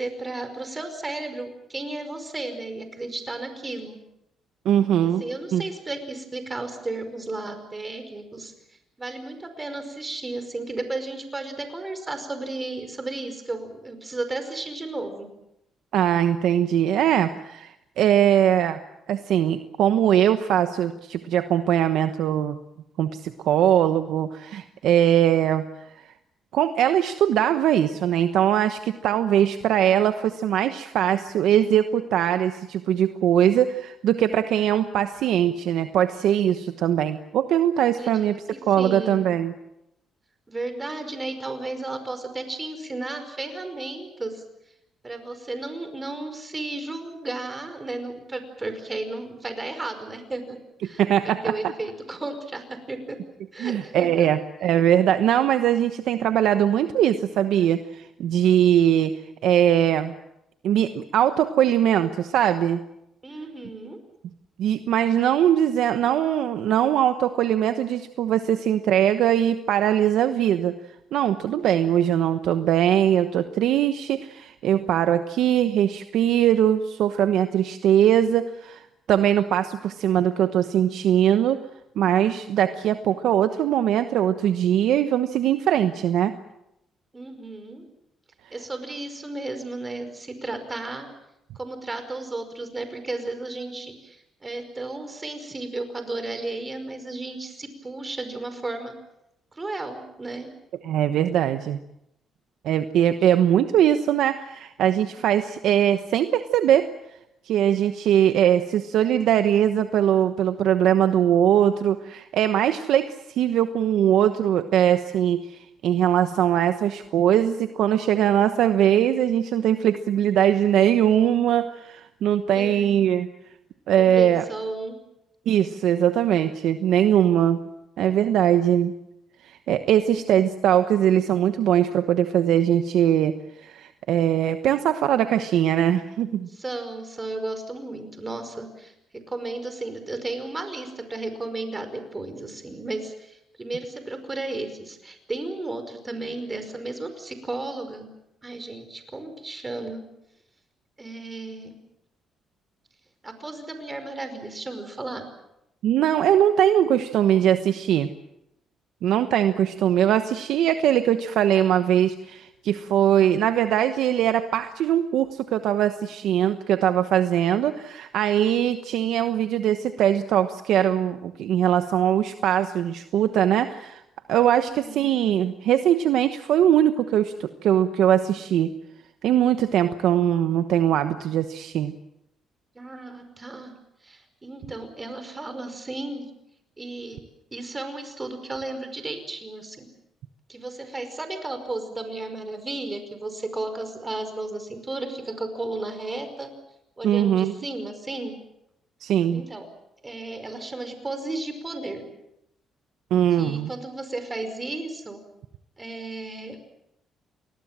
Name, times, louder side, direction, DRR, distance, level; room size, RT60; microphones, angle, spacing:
voice 1, 0.0-4.0 5.0-8.5 9.0-15.3 38.0-38.2 38.8-39.3 40.5-44.4 45.0-50.6 50.8-53.2 53.5-54.3 63.2-64.0 87.1-87.9 88.5-91.1 91.5-98.9 99.5-100.5 105.2-105.3 122.5-123.0 124.0-125.0 130.1-130.4 136.5-148.1 148.4-150.1 151.0-151.8 153.2-155.3 174.6-175.1 182.7-183.7 184.0-186.3 186.8-187.2 187.5-189.9 190.5-196.5 197.0-198.3 199.3-199.7 200.0-202.1 203.4-205.2 205.8-206.6, right 2 dB, 25° right, 8 dB, 5.1 m, -34 dB
voice 2, 4.6-5.2 5.5-5.6 15.9-18.8 19.1-22.6 23.0-25.7 26.5-38.4 38.6-39.5 51.0-51.5 53.6-59.1 59.4-60.1 60.6-62.8 64.6-70.8 71.1-78.8 79.1-81.6 82.0-86.3 100.8-101.8 102.6-106.9 107.5-123.3 123.9-124.4 125.5-127.6 128.0-128.9 129.4-133.3 133.6-136.5 155.8-158.1 159.0-174.0 174.3-178.7 179.2-181.9 197.0-197.5 199.0-199.4 203.1-203.7, right 10 dB, 80° right, 9 dB, 1.1 m, -21 dB
27.5 x 20.5 x 7.5 m, 0.85 s
cardioid pair, 90°, 0 cm